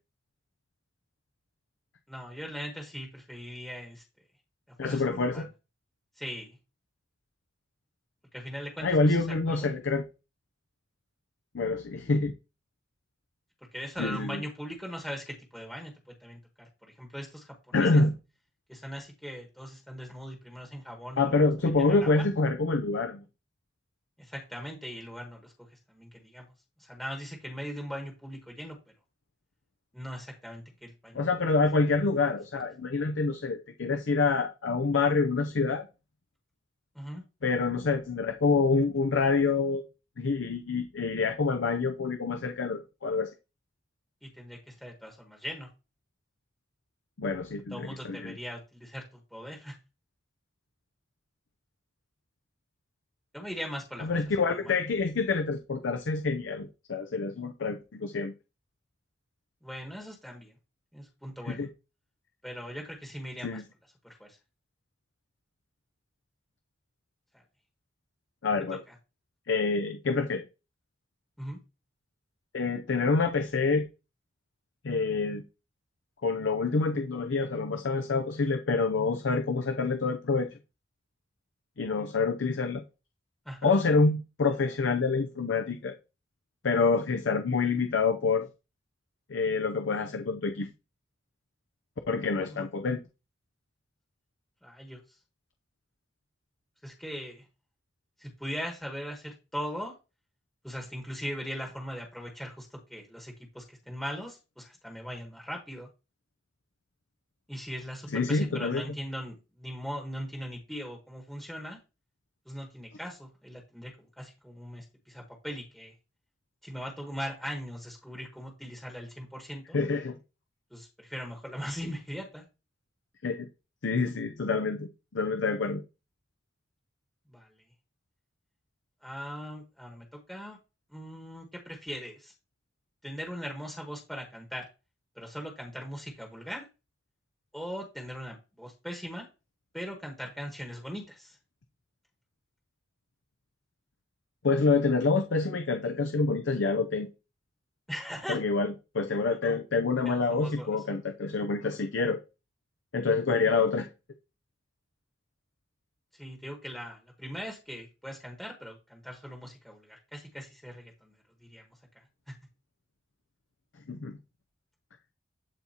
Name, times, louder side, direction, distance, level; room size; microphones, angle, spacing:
voice 1, 2.1-4.0 4.8-5.5 6.2-6.6 8.3-9.7 13.7-15.9 16.2-18.0 18.7-22.3 24.2-25.5 25.9-26.5 26.8-28.8 29.9-31.5 36.9-37.2 44.2-45.7 47.7-49.8 53.3-54.1 54.4-54.8 59.6-60.5 60.9-61.7 62.4-63.6 64.0-64.4 68.9-69.0 71.4-71.6 83.4-83.8 92.5-92.7 94.6-95.0 96.8-97.4 98.2-99.9 100.6-105.9 107.5-111.8 112.5-115.9 116.6-119.8 120.7-122.4 127.3-127.6 129.0-130.6 130.9-132.3 133.0-134.7 135.1-136.7 137.5-139.3 139.7-141.4 147.9-148.4 150.0-150.8 156.1-161.1 161.4-161.7 162.3-162.4, equal, ahead, 1.2 m, -40 dB
voice 2, 4.8-5.5 8.8-10.0 11.5-12.3 14.0-14.4 17.7-18.1 21.2-23.2 31.1-35.9 37.4-39.8 40.2-43.3 47.2-48.3 54.0-58.3 61.5-61.7 63.4-63.6 68.4-68.8 69.5-70.4 72.5-73.9 74.8-75.4 76.2-80.5 81.8-82.8 83.6-85.9 86.6-88.5 89.3-90.7 92.1-93.0 108.1-108.8 119.7-120.2 123.2-123.5 123.8-125.8 144.4-147.1 148.3-152.2 152.9-153.9 163.9-164.1, left 4 dB, 75° left, 0.6 m, -27 dB
11.5 x 4.0 x 2.8 m
head